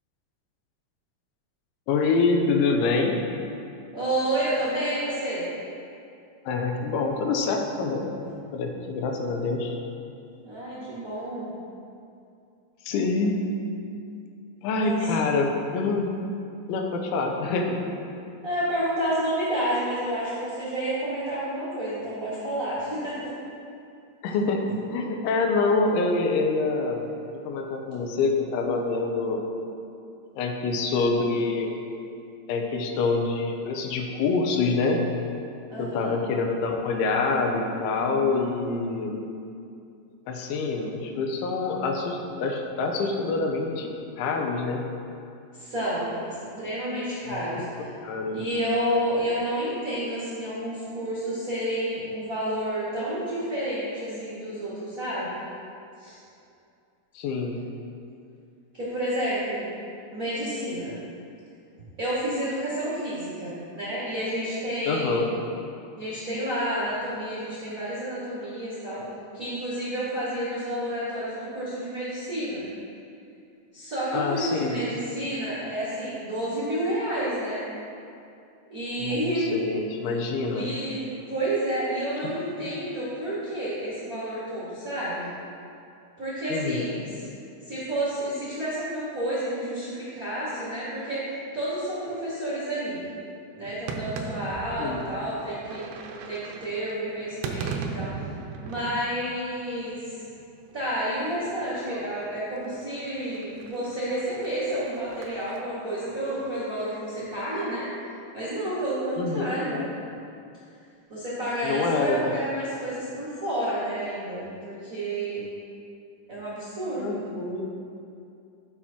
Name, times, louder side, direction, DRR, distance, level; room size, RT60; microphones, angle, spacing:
voice 1, 1.9-3.1 6.5-8.1 8.5-9.7 12.8-13.4 14.6-16.1 16.7-17.8 24.2-29.4 30.4-31.7 32.5-35.0 35.8-39.2 40.3-44.8 47.2-47.7 48.0-48.5 57.1-57.6 64.9-65.3 74.1-74.8 79.0-80.7 82.2-82.7 86.5-86.9 94.8-95.0 109.2-110.2 111.6-112.3 117.0-117.7, left 3 dB, 90° left, 2 dB, 3.2 m, -26 dB
voice 2, 3.9-5.4 10.4-11.5 14.8-15.0 18.4-23.3 35.7-36.1 45.5-47.6 48.3-55.4 56.0-56.2 58.7-59.7 60.1-61.0 62.0-65.4 66.0-69.0 69.3-72.6 73.7-77.6 78.7-79.5 80.5-85.3 86.2-87.2 87.6-91.3 91.5-93.1 93.5-95.8 96.2-98.1 98.6-100.1 100.7-107.9 108.3-109.7 111.1-115.4 116.3-117.2, right 1 dB, 70° right, -11 dB, 0.8 m, -30 dB
sound 1, 93.7-100.1 100.4-105.6, right 5 dB, 85° right, 2.2 m, -39 dB
13.0 x 6.8 x 3.0 m, 2.5 s
omnidirectional pair, 5.3 m